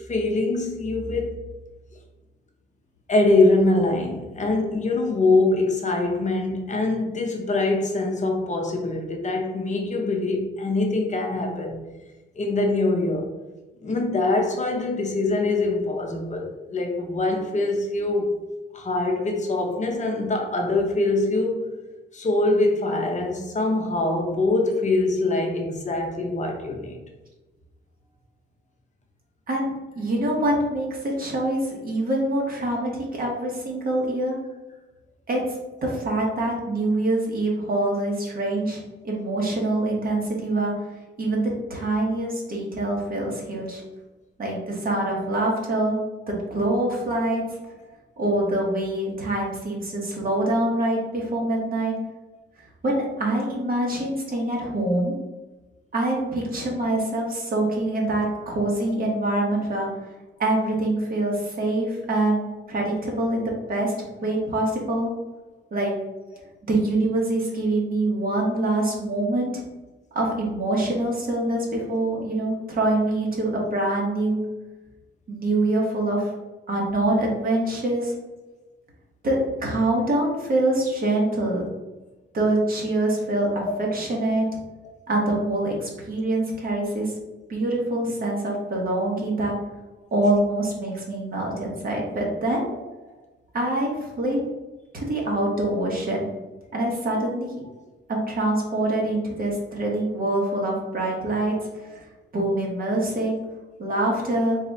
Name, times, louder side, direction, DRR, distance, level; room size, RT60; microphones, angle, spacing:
voice 1, 0.1-1.4 3.1-11.8 12.4-13.3 13.8-18.4 18.7-21.7 22.1-27.0, left 2 dB, 35° left, 2 dB, 0.7 m, -23 dB
voice 2, 29.5-34.4 35.3-40.7 41.2-43.8 44.4-46.0 46.3-47.4 48.2-51.9 52.8-55.1 55.9-59.9 60.4-63.9 64.2-65.1 65.7-65.9 66.7-69.6 70.1-74.4 75.3-76.3 76.7-78.1 79.2-81.7 82.3-84.4 85.1-87.1 87.5-89.5 90.1-92.7 93.5-94.4 94.9-96.3 96.7-97.5 98.1-102.1 102.3-103.3 103.8-104.6, right 1 dB, 45° right, -2 dB, 1.3 m, -25 dB
4.0 x 2.3 x 4.1 m, 1.1 s
cardioid pair, 105°, 20 cm